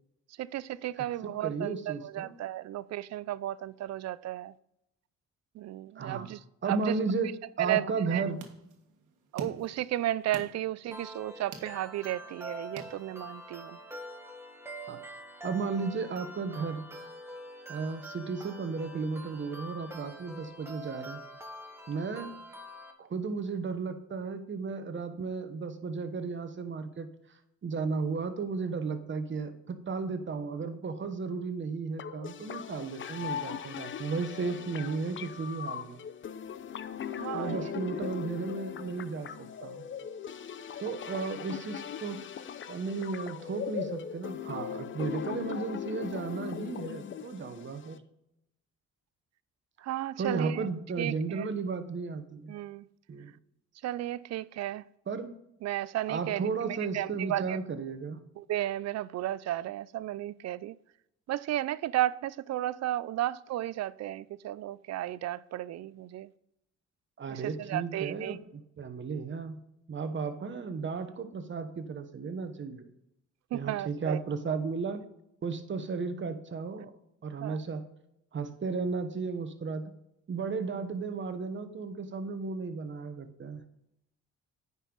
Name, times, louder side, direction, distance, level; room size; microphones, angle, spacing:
voice 1, 0.4-4.5 5.5-7.0 7.6-8.2 9.3-13.8 37.2-37.7 49.8-50.7 51.0-51.5 52.5-52.9 53.8-54.8 55.6-57.6 58.4-60.8 61.3-66.3 67.3-68.4 73.5-74.2 77.4-77.7, right 14 dB, 60° right, 0.4 m, -34 dB
voice 2, 1.0-2.3 6.0-6.3 6.6-7.3 7.6-8.4 14.9-15.0 15.4-16.9 17.7-21.2 21.9-22.3 23.0-27.1 27.6-36.0 37.3-39.9 40.8-42.2 42.7-48.0 50.2-52.5 53.1-53.3 55.1-55.3 56.1-58.2 67.2-68.4 68.8-69.6 69.9-72.9 73.5-75.0 75.4-76.9 77.2-77.8 78.3-79.9 80.3-83.6, right 4 dB, 40° right, 1.2 m, -34 dB
sound 1, 7.9-13.5, right 5 dB, 80° right, 1.4 m, -48 dB
sound 2, 10.9-22.9, right 1 dB, 10° right, 1.7 m, -45 dB
sound 3, 32.0-48.0, left 8 dB, 40° left, 0.6 m, -39 dB
9.4 x 5.6 x 4.0 m
cardioid pair, 90°, 30 cm